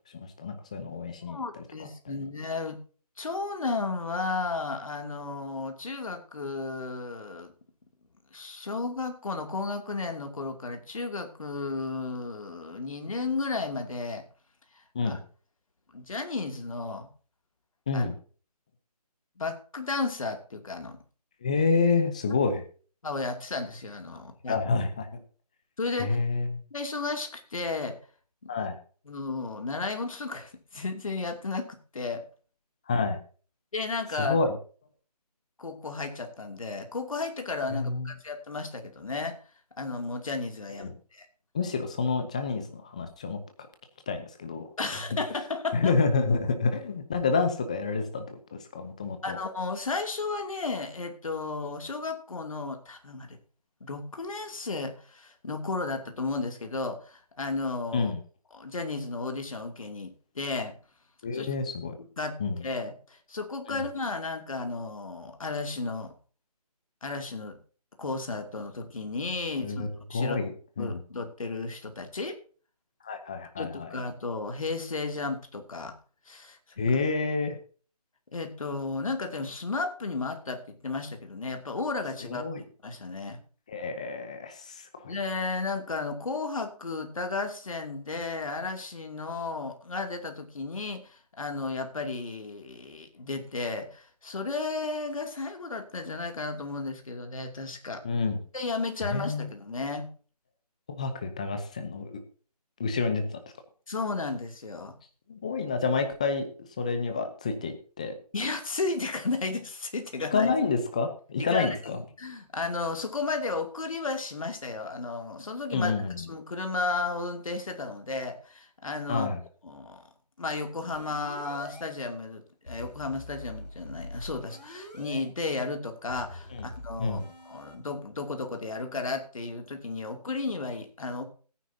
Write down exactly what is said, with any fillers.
しました。なんかそういうのを応援しに行ったりとそうですかみたいな。ね。長男は、あの、中学小学校の高学年の頃から中学にねんぐらいまで、あ、うん。ジャニーズの、あ、うん。バックダンサーっていうか、あの、ええ、すごい。をやってたんですよ、あの、やはいはいはい。それで、ええ。忙しくて、はい。あの、習い事とか全然やってなくって、はい。で、なんか、すごい。高校入っちゃったんで、高校入ってからはなんか部活やってましたけどね。あの、もうジャニーズはやめて。むしろそのジャニーズの話をもっとか聞きたいんですけど、なんかダンスとかやられてたってことですか、もともと。あの、最初はね、えっと、小学校の多分あれ、ろくねん生の頃だったと思うんですけど、あの、うん。ジャニーズのオーディションを受けに行って、そしてええ、すごい。受かっうん。て、そこうん。からまあなんかあの、嵐の、嵐のコンサートの時に、そのす後ろごい。うん。踊ってる人たちはいはいはいとか、あはと、平成ジャンプとか、そい。れからええっと、なんかでもスマップにもあったって言ってましたけどね、やっぱオーラが違うってすごい。言ってましたね。ええ、すごで、い。なんかあの、紅白歌合戦で嵐のが出た時に、あの、やっぱり出て、それが最後だったんじゃないかなと思うんですけどね、確か。うん。で、やめちゃいましたけええ、どね。紅白歌合戦のう後ろに出てたんですか？そうなんですよ。多いな。じゃあ毎回それにはついていって。いや、ついてかないです。ついてかないです。行かないんですか？行かないんですか？あの、そこまで送りはしましたよ。あの、その時うまだ私ん。も車を運転してたので、あの、はい。まあ、横浜スタジアム、あ横浜スタジアムじゃない、あそうだ、にでやるとか、あうん。うの、ん。ど、どこどこでやるからっていう時に送りにはい、あの、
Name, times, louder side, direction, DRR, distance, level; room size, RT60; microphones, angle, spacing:
voice 1, 0.1-1.6 2.1-2.3 14.9-15.2 17.9-18.1 21.4-22.6 24.5-25.1 26.0-26.6 28.5-28.8 32.9-33.2 34.2-34.5 37.7-38.1 40.8-40.9 41.5-43.4 44.1-44.6 45.7-49.4 57.9-58.2 61.2-61.9 62.4-62.6 63.7-63.8 69.6-69.9 70.1-71.0 73.0-73.9 76.8-77.6 82.2-82.6 83.7-85.1 98.0-98.4 99.0-99.5 100.9-102.2 102.8-103.4 105.3-106.5 106.8-108.1 110.3-112.0 115.7-116.3 119.1-119.4 126.5-126.7 127.0-127.3, left 4 dB, 10° left, 7 dB, 0.7 m, -28 dB
voice 2, 1.3-2.8 3.2-7.5 8.3-14.2 15.0-15.2 15.9-17.1 17.9-18.1 19.4-21.0 23.0-24.6 25.8-26.2 26.7-28.0 28.4-28.5 29.1-32.2 33.7-34.4 35.6-39.4 39.8-41.3 44.8-45.9 49.2-53.4 53.8-58.1 58.5-60.8 61.3-61.5 62.2-66.1 67.0-67.6 68.0-70.4 70.8-72.4 73.6-75.9 76.3-76.6 78.3-82.5 82.8-83.4 85.1-98.0 98.5-100.1 103.9-105.0 108.3-110.5 111.4-115.9 116.2-119.3 119.6-120.0 120.4-127.2 127.5-131.3, left 3 dB, 55° left, 5 dB, 2.7 m, -33 dB
sound 1, 120.9-121.8 122.7-125.2 126.1-127.8, left 2 dB, 85° left, 5.0 m, -43 dB
17.0 x 9.7 x 2.8 m, 0.39 s
figure-of-eight pair, 170°, 20 cm